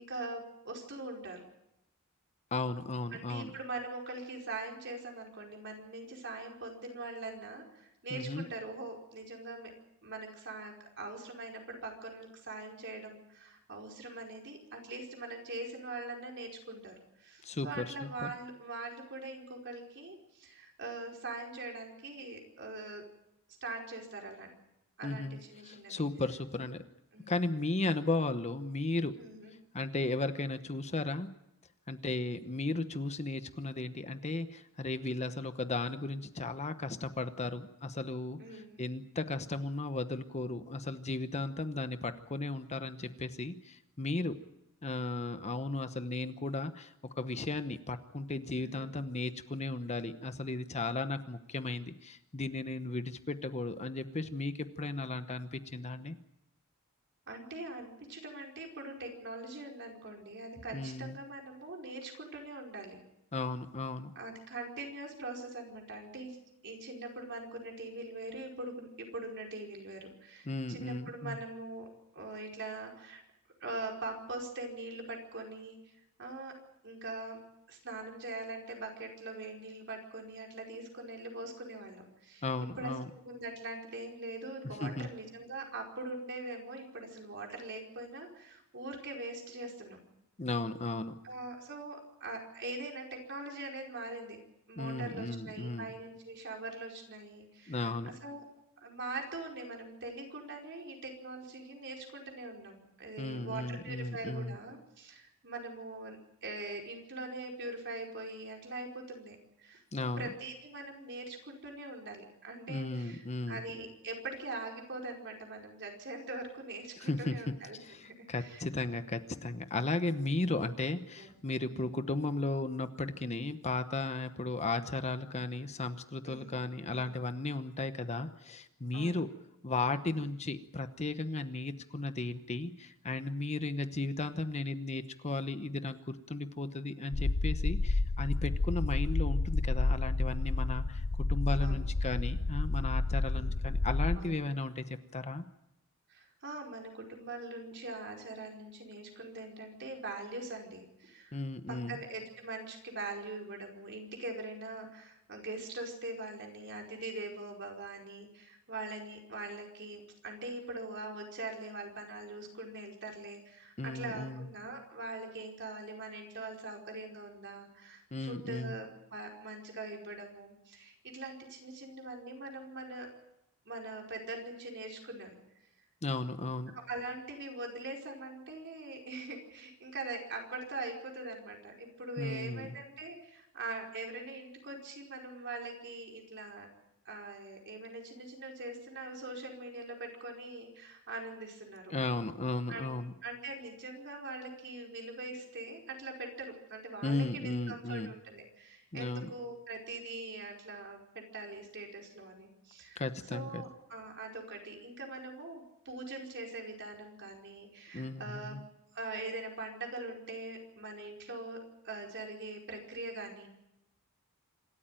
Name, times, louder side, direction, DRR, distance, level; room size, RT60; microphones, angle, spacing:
voice 1, 0.0-1.4 3.1-9.7 10.0-23.0 23.6-24.5 25.0-26.0 27.1-27.3 29.2-29.5 38.4-38.9 48.6-48.9 57.3-63.0 64.1-66.4 66.6-71.9 72.1-73.2 73.6-75.8 76.2-76.5 76.8-77.4 77.7-82.4 82.8-90.0 91.2-94.4 94.7-97.9 98.2-98.4 98.8-109.8 110.2-117.8 118.0-118.6 121.2-121.3 121.7-121.9 126.2-126.6 126.9-127.2 128.9-129.2 130.2-130.3 141.6-141.9 143.3-143.6 144.2-144.4 146.1-151.4 151.7-173.1 173.6-175.4 176.7-186.7 187.0-191.9 192.7-192.9 193.2-203.0 203.3-208.6 208.9-213.5, right 2 dB, 55° right, 1 dB, 4.9 m, -42 dB
voice 2, 2.5-3.5 8.1-8.4 17.4-18.3 25.0-26.8 27.3-29.2 29.7-31.3 31.9-44.4 44.8-56.2 60.7-61.2 63.3-64.1 70.5-71.4 82.4-83.1 84.6-85.1 90.4-91.1 94.8-95.9 97.7-98.1 103.2-104.5 109.9-110.3 112.7-113.6 117.0-117.4 117.8-129.3 129.6-145.4 151.3-152.0 163.8-164.5 168.1-168.7 176.0-176.7 182.2-182.8 191.9-193.1 197.0-198.1 198.9-199.3 203.0-203.6 207.9-208.6, left 2 dB, 30° left, 10 dB, 1.0 m, -35 dB
sound 1, 137.1-144.2, left 2 dB, 75° left, 0.7 m, -30 dB
26.5 x 13.5 x 9.0 m, 0.84 s
head